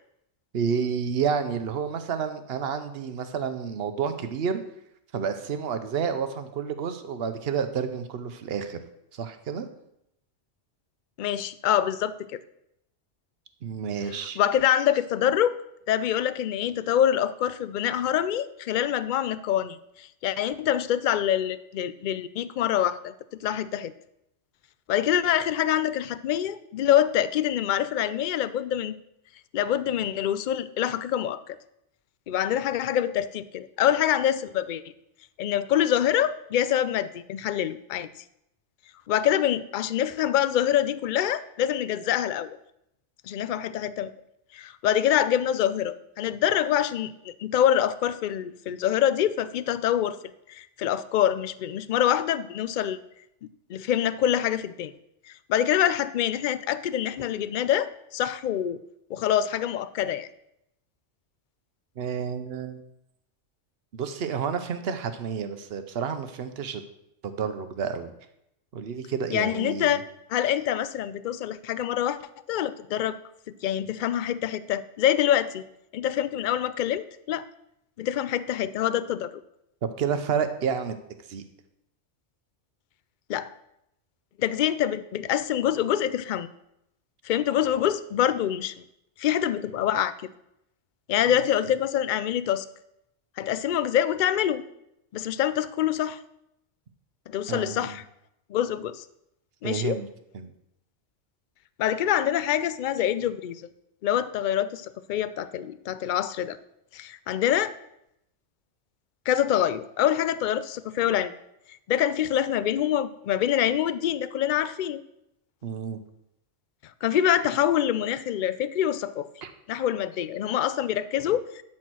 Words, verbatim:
إيه يعني اللي هو مثلا انا عندي مثلا موضوع كبير، فبقسمه اجزاء وافهم كل جزء وبعد كده اترجم كله في الاخر، صح كده؟ ماشي، اه بالظبط كده. ماشي. وبعد كده عندك التدرج. ده بيقولك ان ايه تطور الافكار في بناء هرمي خلال مجموعة من القوانين. يعني انت مش هتطلع لل- لل- للبيك مرة واحدة، انت بتطلع حتة حتة. بعد كده بقى اخر حاجة عندك الحتمية، دي اللي هو التأكيد ان المعرفة العلمية لابد من لابد من الوصول الى حقيقة مؤكدة. يبقى عندنا حاجة حاجة بالترتيب كده. اول حاجة عندنا السببية، ان كل ظاهرة ليها سبب مادي بنحلله عادي. وبعد كده بن... عشان نفهم بقى الظاهرة دي كلها لازم نجزأها الأول عشان نفهم حتة حتة منها. وبعد كده جبنا ظاهرة، هنتدرج بقى عشان نطور الأفكار في ال... في الظاهرة دي. ففي تطور في, في الأفكار، مش ب... مش مرة واحدة بنوصل لفهمنا كل حاجة في الدنيا. بعد كده بقى الحتمية، إن احنا نتأكد إن احنا اللي جبناه ده صح و... وخلاص، حاجة مؤكدة يعني. آه، بصي هو انا فهمت الحتمية بس بصراحة ما فهمتش التدرج ده قوي، قولي لي كده يعني إن أنت، يعني. هل أنت مثلا بتوصل لحاجة مرة واحدة ولا بتتدرج في... يعني بتفهمها حتة حتة زي دلوقتي؟ أنت فهمت من أول ما اتكلمت؟ لأ، بتفهم حتة حتة، هو ده التدرج. طب كده فرق ايه عن التجزيء؟ لأ، التجزئة انت بت- بتقسم جزء جزء تفهمه. فهمت جزء جزء برضو مش في حتت بتبقى واقعة كده. يعني أنا دلوقتي قلت لك مثلا اعملي تاسك، هتقسمه اجزاء وتعمله، بس مش تعمل التاسك كله صح، هتوصل آه، للصح جزء جزء. ماشي. فهمت فهمت. بعد كده عندنا حاجة اسمها ذا ايدج اوف ريزون، اللي هو التغيرات الثقافية بتاعت ال... بتاعت العصر ده. عندنا كذا تغير. اول حاجة التغيرات الثقافية والعلم، ده كان في خلاف ما بينهم وما بين العلم والدين، ده كلنا عارفينه. مم. كان في بقى تحول للمناخ الفكري والثقافي نحو المادية، ان هما اصلا بيركزوا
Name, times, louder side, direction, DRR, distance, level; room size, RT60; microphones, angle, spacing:
voice 1, 0.5-4.6 5.1-8.8 9.1-9.7 13.6-14.4 62.0-62.8 63.9-66.8 67.2-68.1 68.7-70.0 79.8-80.9 81.3-81.4 91.3-91.4 97.5-98.0 99.6-100.1 100.3-100.5 115.6-116.0 119.4-119.5, right 6 dB, 60° right, 9 dB, 1.0 m, -30 dB
voice 2, 11.2-12.4 14.4-15.6 15.9-23.1 23.4-23.9 24.9-29.0 29.5-31.6 32.3-34.8 35.4-38.1 39.1-42.6 43.2-44.1 44.5-50.2 50.5-53.0 53.7-54.9 55.3-58.8 59.1-60.3 69.3-70.0 70.3-72.2 72.5-73.2 73.6-75.6 75.9-77.5 78.0-79.3 83.3-83.5 84.4-86.5 87.2-88.7 89.2-90.1 91.1-92.7 93.4-94.6 95.1-96.2 97.3-98.0 98.5-99.0 99.6-100.0 101.8-103.6 104.0-106.6 106.9-107.7 109.3-111.3 111.9-115.0 117.0-119.3 119.7-121.6, left 10 dB, 60° left, 15 dB, 0.5 m, -25 dB
12.0 x 4.4 x 6.1 m, 0.81 s
omnidirectional pair, 1.2 m